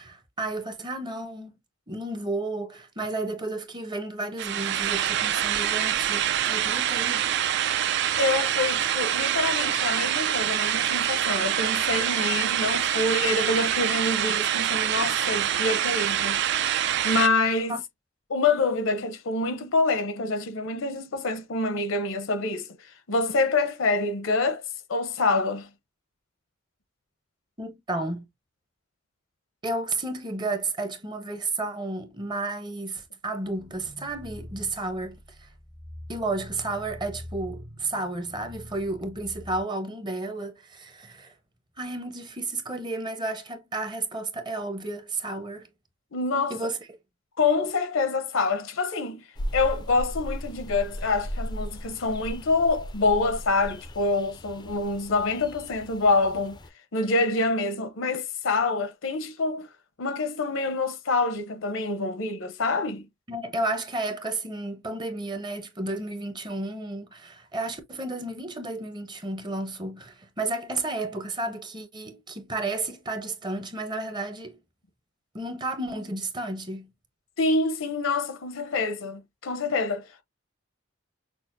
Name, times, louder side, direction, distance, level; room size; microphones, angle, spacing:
voice 1, 0.0-1.6 1.9-7.3 17.7-17.8 27.6-28.3 29.6-35.5 36.1-41.3 41.8-45.7 46.5-46.8 63.3-74.6 75.3-76.9, right 2 dB, 20° right, 0.7 m, -32 dB
sound 1, 4.4-17.3, right 10 dB, 55° right, 0.4 m, -25 dB
voice 2, 8.2-16.4 17.0-17.8 18.3-22.7 23.1-24.6 24.9-25.7 46.1-46.6 47.4-49.2 49.5-56.6 56.9-59.7 60.0-63.1 77.4-80.2, left 3 dB, 70° left, 0.7 m, -26 dB
sound 2, 33.4-39.6, left 1 dB, 90° right, 1.6 m, -44 dB
sound 3, 49.3-56.7, equal, 20° left, 0.4 m, -37 dB
6.1 x 2.0 x 2.5 m
head